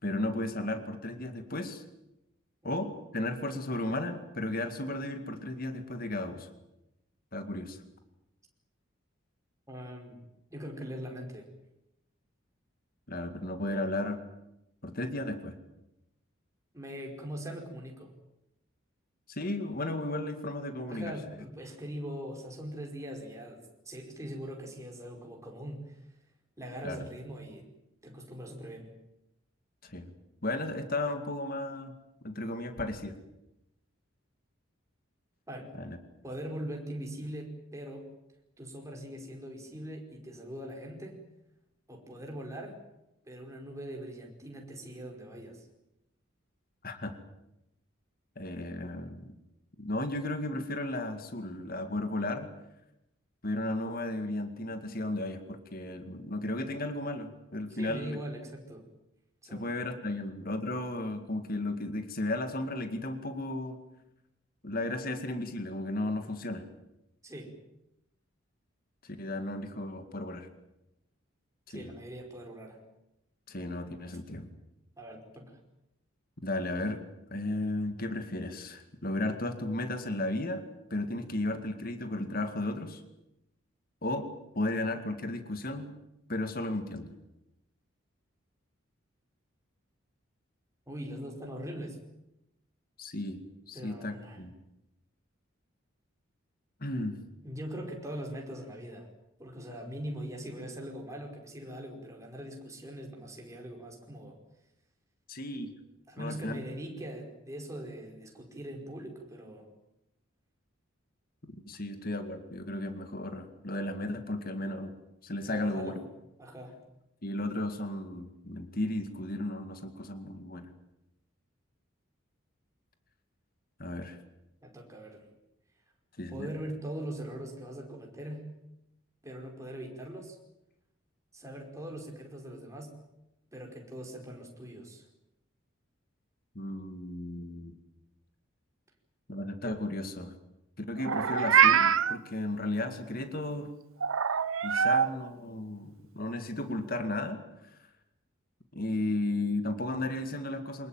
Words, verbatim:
pero no puedes hablar por tres días después, o tener fuerza sobrehumana, pero quedar súper débil por tres días después de cada uso. Está curioso. Um, yo creo que leer la mente. Claro, pero no poder hablar por tres días después. Me, como sea, me comunico. Sí, bueno, igual hay formas de comunicarse. Ajá, escribo, o sea, son tres días y ya sí, estoy seguro que sí es algo como común. Le agarras el Claro, ritmo y te acostumbras súper bien. sí. Bueno, estaba un poco más, entre comillas, parecido. Vale, Bueno, poder volverte invisible, pero tu sombra sigue siendo visible y te saluda a la gente. O poder volar, pero una nube de brillantina te sigue donde vayas. eh, no, yo creo que prefiero la azul, la de poder volar, pero una nube de brillantina te siga donde vayas, porque no creo que tenga algo malo. Al Sí, igual, final exacto. O se puede sea, ver hasta bien. Lo otro, como que lo que, de que se vea la sombra le quita un poco la gracia de ser invisible, como que no, no funciona. sí, Sí, que ya no elijo poder volar. sí, la Sí, mayoría poder volar. sí, no tiene sentido. A ver, te toca. Dale, a ver, eh, ¿qué prefieres? ¿Lograr todas tus metas en la vida, pero tienes que llevarte el crédito por el trabajo de otros? ¿O poder ganar cualquier discusión, pero solo mintiendo? Uy, los dos están horribles. Sí, sí, Pero está. yo creo que todas las metas de la vida. Porque, o sea, mínimo ya si voy a hacer algo malo que me sirva algo, pero ganar discusiones nomás sería algo más como. Sí, A no, menos al que me final, dedique a de eso de discutir en público, pero. sí, estoy de acuerdo. Yo creo que es mejor lo de las metas porque al menos se le saca algo Ganas bueno. algo. Ajá. Y el otro son mentir y discutir, no, no son cosas muy buenas. A ver, Me toca ver. sí, sí, sí. Poder ver todos los errores que vas a cometer, pero no poder evitarlos. Saber todos los secretos de los demás, pero que todos sepan los tuyos. Mm, bueno, está curioso. Creo que prefiero el azul porque en realidad secretos quizás no, no necesito ocultar nada y tampoco andaría diciendo las cosas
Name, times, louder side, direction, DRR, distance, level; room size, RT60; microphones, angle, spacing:
voice 1, 0.0-1.8 2.6-6.5 7.3-7.8 13.1-14.2 14.8-15.6 19.3-21.1 26.8-27.0 29.8-30.1 30.4-31.9 32.2-33.1 35.7-36.0 46.8-47.2 48.4-49.3 49.8-52.5 53.4-58.2 59.5-63.8 64.6-66.7 69.0-70.5 71.7-71.9 73.5-74.5 76.4-77.0 77.3-80.6 80.9-83.0 84.0-85.9 86.3-87.1 93.0-94.5 96.8-97.2 105.3-105.7 106.2-106.6 111.6-114.9 115.2-116.0 117.2-120.7 123.8-124.2 126.2-126.5 136.6-137.8 139.3-140.3 140.8-143.7 144.6-147.4 147.7-147.8 148.7-150.9, left 1 dB, 45° left, 7 dB, 2.2 m, -34 dB
voice 2, 9.7-10.2 10.5-11.5 16.7-18.1 20.9-26.0 26.6-27.7 28.0-28.9 35.5-35.7 36.2-38.1 38.6-41.2 41.9-42.8 43.2-45.7 57.7-58.9 59.4-59.7 67.2-67.5 71.7-72.8 75.0-75.6 90.9-92.0 93.7-94.4 97.4-99.1 99.4-104.4 106.1-109.7 115.4-116.1 116.4-116.8 124.6-125.2 126.3-128.5 129.2-130.4 131.3-132.9 133.5-135.0, equal, 15° right, 1 dB, 5.1 m, -41 dB
Meow, 141.0-142.2 144.0-145.1, right 7 dB, 80° right, 0.8 m, -24 dB
24.0 x 21.0 x 9.1 m, 0.88 s
head